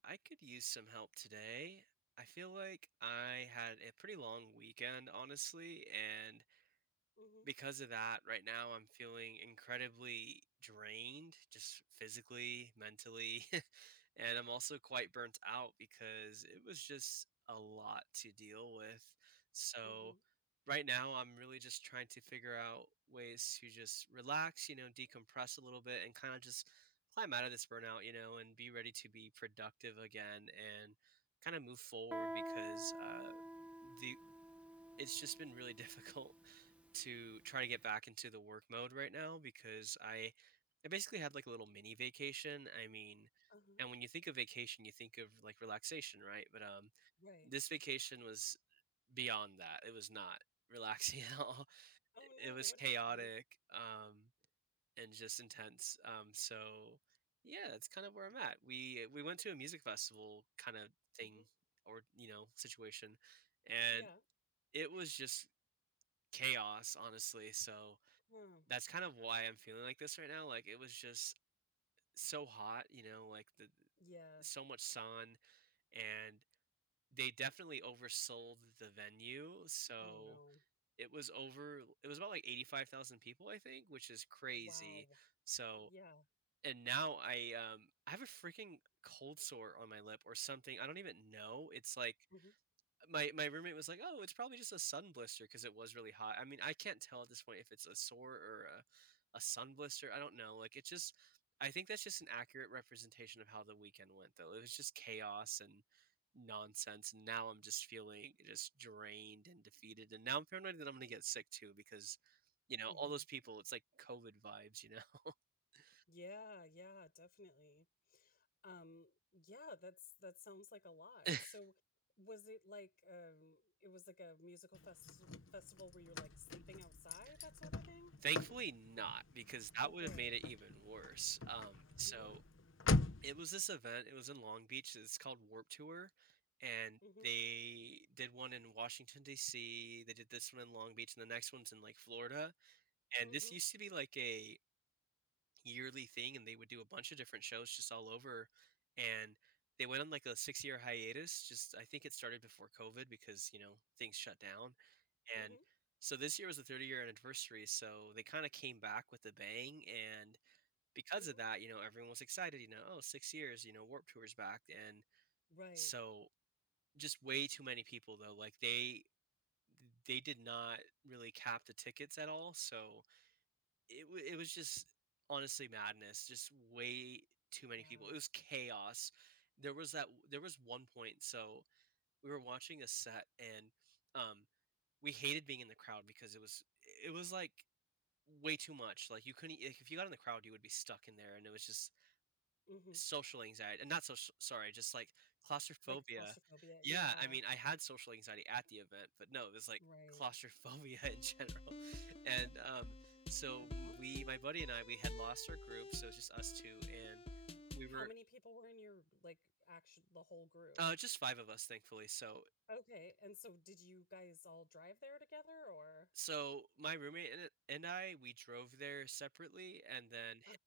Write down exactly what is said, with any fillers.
I could use some help today. I feel like I had a pretty long weekend, honestly, and Mhm. because of that, right now I'm feeling incredibly drained, just physically, mentally, and I'm also quite burnt out because it was just a lot to deal with. So, Mhm. right now I'm really just trying to figure out ways to just relax, you know, decompress a little bit and kind of just climb out of this burnout, you know, and be ready to be productive again and kind of move forward because uh the it's just been really difficult to try to get back into the work mode right now because I I basically had like a little mini vacation. I mean, Uh-huh. and when you think of vacation, you think of like relaxation, right? But um Right. this vacation was beyond that. It was not relaxing at all. Oh, It no, was what happened? chaotic um and just intense. Um so yeah, that's kind of where I'm at. We we went to a music festival kind of Mhm. thing or, you know, situation, and Yeah. it was just chaos, honestly. So Hmm. that's kind of why I'm feeling like this right now. Like it was just so hot, you know, like the Yeah. so much sun, and they definitely oversold the venue. Oh, So no. it was over it was about like eighty-five thousand people, I think, which is crazy. Wow. So Yeah. and now I um I have a freaking cold sore on my lip or something. I don't even know. It's like Mhm. my my roommate was like, "Oh, it's probably just a sun blister because it was really hot." I mean, I can't tell at this point if it's a sore or a a sun blister. I don't know. Like it just I think that's just an accurate representation of how the weekend went though. It was just chaos and nonsense, and now I'm just feeling just drained and defeated, and now I'm paranoid that I'm gonna get sick too because, you know, all those Mhm. people, it's like COVID vibes, you know? Yeah, yeah, definitely. Um, yeah, that's that sounds like a lot. So, was it like, um it was like a musical festi festival where you're, like, sleeping outside, that sort of thing? Thankfully not, because that Oh, would have made good. it even worse. Um, so Yeah. it was this event, it was in Long Beach, it's called Warp Tour, and Mhm. they did one in Washington, D C, they did this one in Long Beach, and the next one's in, like, Florida, and this Mhm. used to be like a yearly thing, and they would do a bunch of different shows just all over, and they went on, like, a six-year hiatus, just I think it started before COVID because, you know, things shut down, and Mhm. so this year was the thirty-year anniversary, so they kinda came back with a bang, and because of Mhm. that, you know, everyone was excited, you know, "Oh, six years, you know, Warp Tour's back," and Right. so just way too many people, though, like, they they did not really cap the tickets at all, so it wa it was just honestly madness, just way too many people. It Wow. was chaos. There was that there was one point, so we were watching a set, and, um, we hated being in the crowd because it was it was, like, way too much, like, you couldn't like, if you got in the crowd, you would be stuck in there, and it was just Mhm. social anxiety and not social sorry, just, like, Like claustrophobia. claustrophobia, Yeah, I yeah. mean, I had social anxiety at the event, but no, it was, like, Right. claustrophobia in general, and, um, so we my buddy and I, we had lost our group, so it's just us two, and we How were many people were in your, like, actual the whole group? uh, just five of us, thankfully, so Okay, and so did you guys all drive there together or so my roommate and and I, we drove there separately, and then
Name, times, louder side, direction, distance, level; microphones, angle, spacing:
voice 1, 0.0-1.9 2.2-6.6 7.4-20.1 20.7-26.9 27.2-31.2 31.4-33.4 33.8-34.2 35.0-40.6 40.8-43.3 43.8-47.1 47.4-48.6 49.1-50.4 50.7-52.0 52.4-53.4 53.7-54.3 55.0-57.0 57.4-61.4 61.9-64.1 64.7-65.5 66.3-68.2 68.7-71.3 72.2-73.7 74.4-75.7 75.9-76.4 77.1-80.4 81.0-85.9 86.6-88.8 89.0-92.1 93.1-106.0 106.3-112.4 112.7-115.3 115.7-116.0 121.2-121.6 128.2-132.4 133.2-136.3 136.6-142.8 143.1-144.6 145.6-148.7 149.0-149.5 149.8-155.0 155.3-155.6 156.0-160.6 161.1-165.0 165.8-166.3 167.0-169.0 169.8-173.3 173.9-174.8 175.3-177.2 177.5-181.6 182.2-183.7 184.1-184.4 185.0-187.5 188.3-192.1 192.9-196.3 196.8-199.8 200.1-202.9 203.3-207.2 207.7-208.1 210.8-212.5 216.2-220.6, right 7 dB, 40° right, 0.8 m, -46 dB
voice 2, 7.2-7.5 19.8-20.2 43.5-43.8 47.2-47.5 52.1-53.3 61.2-61.5 63.9-64.2 68.3-68.7 74.0-74.5 80.0-80.6 84.5-85.2 85.8-86.2 92.3-92.5 112.9-113.2 116.1-121.7 122.2-128.1 129.8-130.3 132.0-132.4 137.0-137.3 143.2-143.6 155.4-155.6 161.2-161.4 165.5-165.9 177.8-178.2 192.7-193.0 195.9-197.4 199.8-200.3 202.8-202.9 203.6-204.0 207.9-210.8 212.7-216.1 220.5-220.6, left 2 dB, 45° left, 6.8 m, -56 dB
Guitar, 32.1-37.6, right 1 dB, 5° right, 1.5 m, -50 dB
Car / Slam, 124.7-133.4, left 2 dB, 60° left, 1.2 m, -43 dB
sound 1, 201.0-208.0, left 2 dB, 25° left, 0.8 m, -51 dB
head